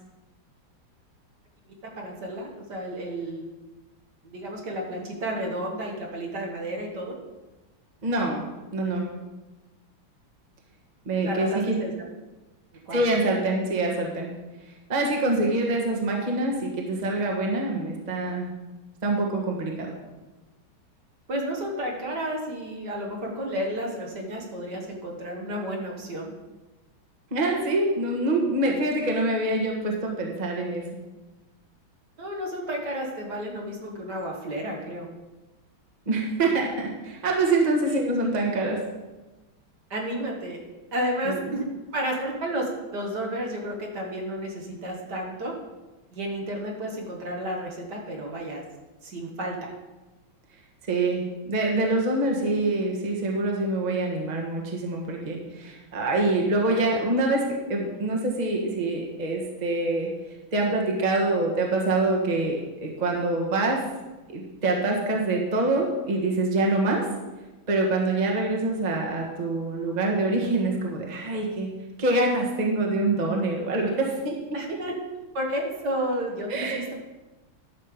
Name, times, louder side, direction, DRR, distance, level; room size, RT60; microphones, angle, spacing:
voice 1, 1.8-3.4 4.2-7.2 11.2-12.1 12.9-13.0 21.3-26.3 32.2-35.1 37.9-38.0 39.9-40.6 40.9-45.5 46.1-48.6 49.0-49.7 74.5-74.9 75.3-76.9, right 1 dB, 55° right, 0 dB, 2.0 m, -32 dB
voice 2, 8.0-8.4 8.7-9.1 11.0-11.8 12.9-14.3 14.9-18.5 19.0-19.9 27.3-30.9 36.1-38.8 41.2-41.4 50.9-60.1 60.5-63.8 64.3-67.1 67.7-71.7 72.0-74.4 74.7-74.8 76.5-76.8, right 2 dB, 25° right, 0 dB, 1.3 m, -25 dB
11.5 x 6.5 x 5.2 m, 1.1 s
omnidirectional pair, 2.2 m